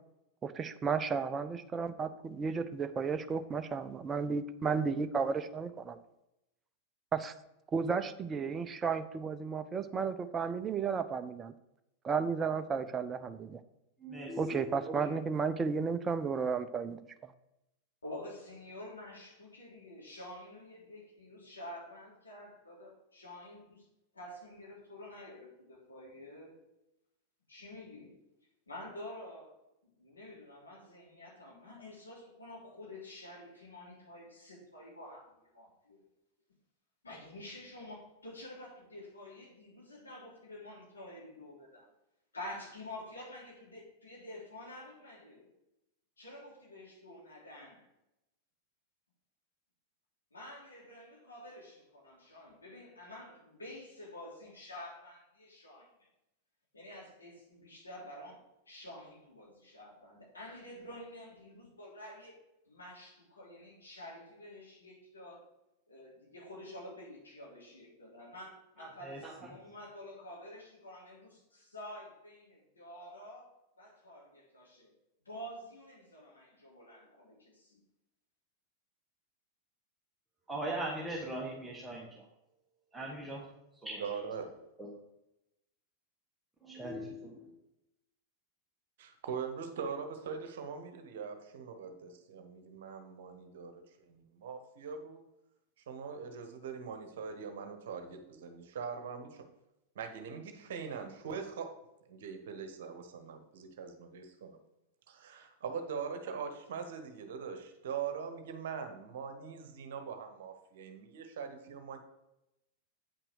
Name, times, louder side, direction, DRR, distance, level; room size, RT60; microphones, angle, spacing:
voice 1, 0.4-6.0 7.1-7.3 7.7-11.5 12.0-13.6 14.4-17.3, right 5 dB, 20° right, 10 dB, 0.5 m, -33 dB
voice 2, 14.0-15.2 68.8-69.5 80.5-82.3 82.9-83.5 83.8-84.1 84.8-85.0 86.7-87.3, right 1 dB, 5° right, -4 dB, 1.4 m, -40 dB
voice 3, 18.0-23.8 24.1-26.6 27.5-28.1 28.7-29.6 30.0-36.0 37.0-41.9 42.3-45.5 46.2-47.8 50.3-55.9 56.7-62.4 62.7-65.5 65.9-74.9 75.2-77.8, left 1 dB, 75° left, -5 dB, 3.3 m, -49 dB
voice 4, 84.0-84.6 89.0-95.2 95.9-99.5 99.9-101.8 102.1-104.6 105.1-112.0, right 6 dB, 55° right, 7 dB, 1.1 m, -42 dB
8.8 x 6.0 x 4.8 m, 0.89 s
figure-of-eight pair, 90°, 0 cm